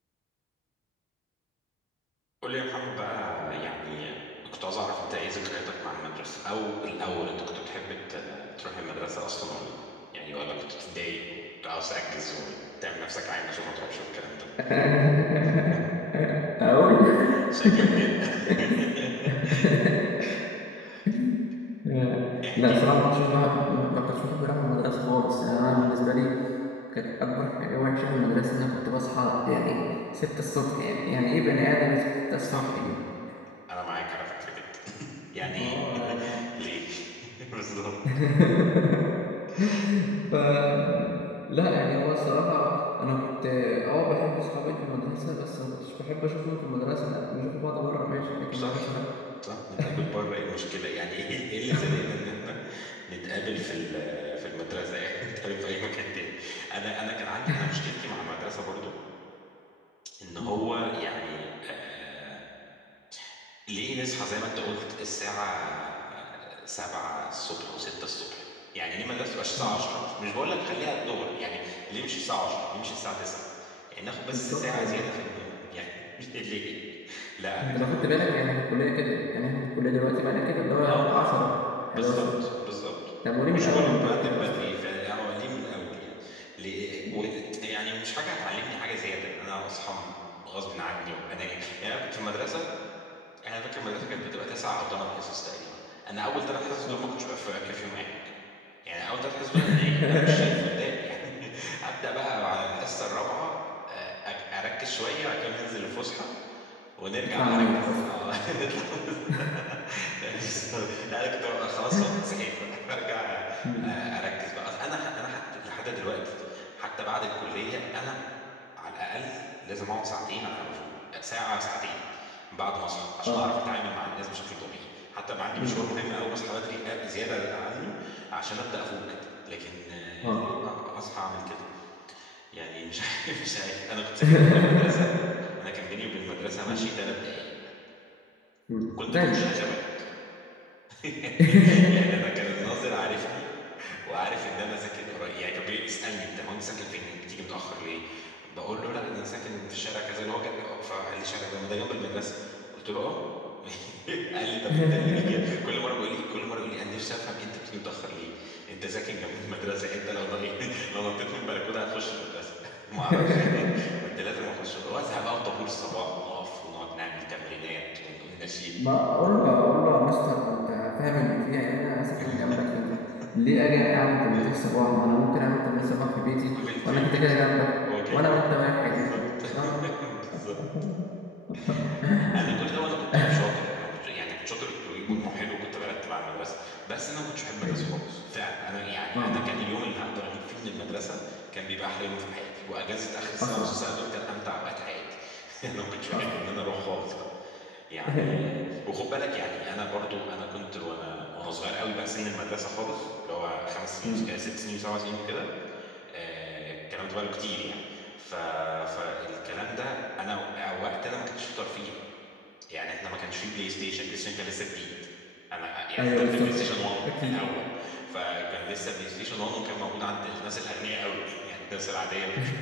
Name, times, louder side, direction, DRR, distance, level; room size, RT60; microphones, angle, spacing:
voice 1, 2.4-4.1 4.6-9.7 10.1-12.5 12.8-14.5 17.3-19.6 20.2-20.5 20.7-21.1 22.4-22.8 25.7-25.9 32.5-32.8 33.7-35.1 35.3-35.8 36.2-37.9 39.5-39.9 48.5-49.0 49.4-58.9 60.2-62.4 63.1-63.3 63.7-68.4 68.7-75.9 76.2-76.7 77.1-78.0 80.9-81.5 81.9-82.9 83.5-92.7 93.4-98.3 98.8-103.6 103.9-118.2 118.8-129.2 129.4-135.1 135.4-137.7 139.0-139.9 140.9-141.3 141.6-143.5 143.8-153.2 153.6-168.7 172.1-172.8 174.3-174.5 176.5-177.2 177.8-178.4 178.9-180.6 181.5-212.0 212.7-214.9 215.5-222.5, equal, 5° left, -6 dB, 2.8 m, -35 dB
voice 2, 14.7-15.8 16.1-17.4 17.6-18.0 18.5-18.8 19.2-19.9 21.1-21.4 21.8-26.3 26.9-29.8 30.1-32.0 32.3-33.0 35.6-36.5 38.0-39.0 39.6-41.1 41.5-49.0 49.8-50.0 51.7-51.9 57.5-57.7 60.4-60.6 69.6-69.7 74.3-75.0 77.6-81.5 81.9-82.3 83.2-84.4 87.1-87.2 96.9-97.0 99.5-100.5 107.4-108.0 109.3-109.5 111.9-112.1 113.6-113.9 123.3-123.4 125.6-125.8 130.2-130.4 134.2-135.1 136.7-136.9 138.7-139.4 141.4-142.1 142.6-142.7 154.7-155.5 163.0-163.7 168.8-173.0 173.3-176.5 176.8-177.6 178.1-179.2 179.5-179.7 180.6-181.1 181.5-182.6 183.1-183.3 185.1-185.2 187.6-187.9 189.1-189.4 193.4-193.7 196.1-196.2 198.0-198.5 204.0-204.2 216.0-216.5 217.0-217.3 222.4-222.5, left 3 dB, 50° left, -3 dB, 1.2 m, -25 dB
15.5 x 13.0 x 2.7 m, 3.0 s
wide cardioid pair, 135°, 21 cm